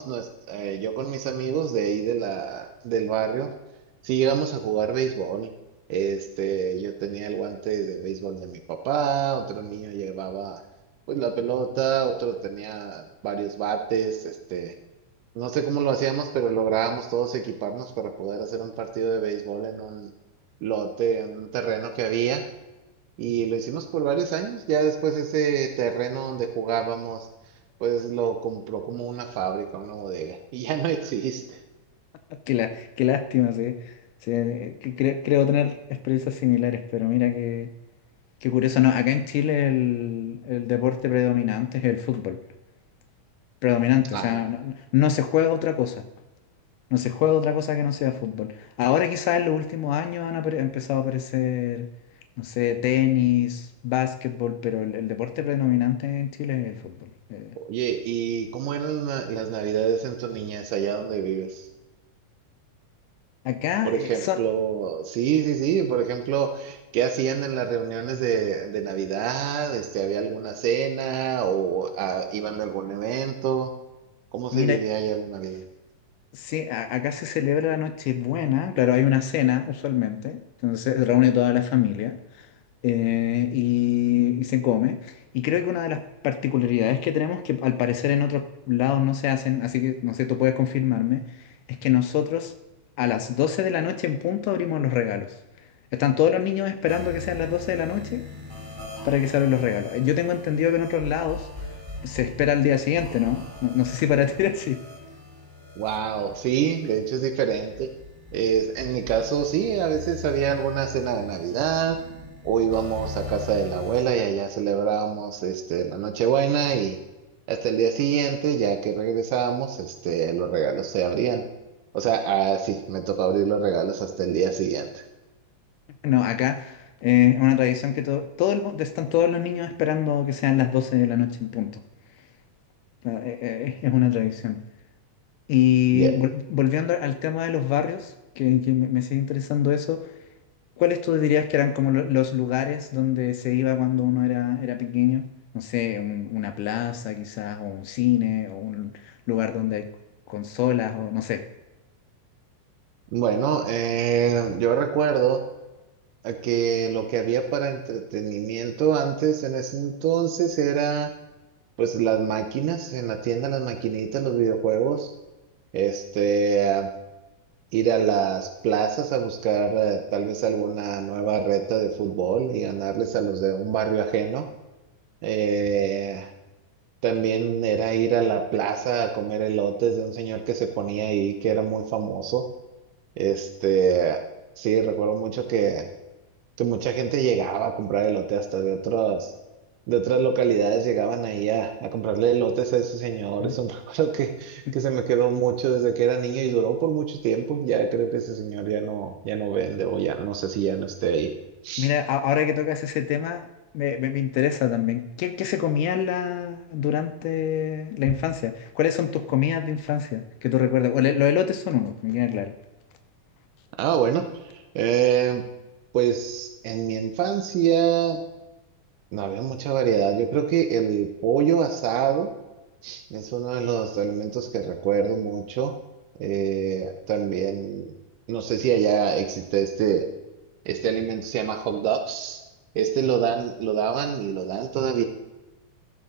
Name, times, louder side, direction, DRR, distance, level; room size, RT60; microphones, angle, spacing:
voice 1, 0.0-3.5 4.0-5.5 5.9-10.6 11.1-14.7 15.4-20.1 20.6-22.5 23.2-27.3 27.8-31.6 44.1-44.4 57.6-61.7 63.9-73.7 74.3-75.6 105.8-107.9 108.3-112.0 112.4-117.0 117.5-121.4 121.9-125.1 135.9-136.1 153.1-155.4 156.2-161.1 161.8-165.1 165.7-166.9 167.7-174.5 175.2-176.3 177.0-182.4 183.2-184.2 184.6-185.9 186.6-189.3 189.9-201.3 201.6-201.9 213.8-214.2 214.5-215.4 215.9-218.2 219.1-222.3 222.8-225.7 226.2-227.9 228.3-230.0 230.7-232.4 232.8-235.1, right 8 dB, 85° right, 7 dB, 2.3 m, -25 dB
voice 2, 32.5-33.9 34.2-37.7 38.4-42.4 43.6-46.0 46.9-51.9 52.4-57.6 63.5-64.4 74.5-74.8 76.3-82.5 82.8-92.5 93.0-95.4 95.9-98.2 99.0-101.5 102.0-104.8 126.0-131.8 133.0-134.6 135.5-140.1 140.8-145.2 145.5-149.9 150.3-151.4 193.4-193.5 201.8-203.5 203.7-212.5, left 11 dB, 80° left, 8 dB, 2.1 m, -24 dB
sound 1, 96.9-114.0, left 3 dB, 10° right, 2.6 m, -39 dB
16.0 x 6.8 x 3.7 m, 1.1 s
omnidirectional pair, 3.7 m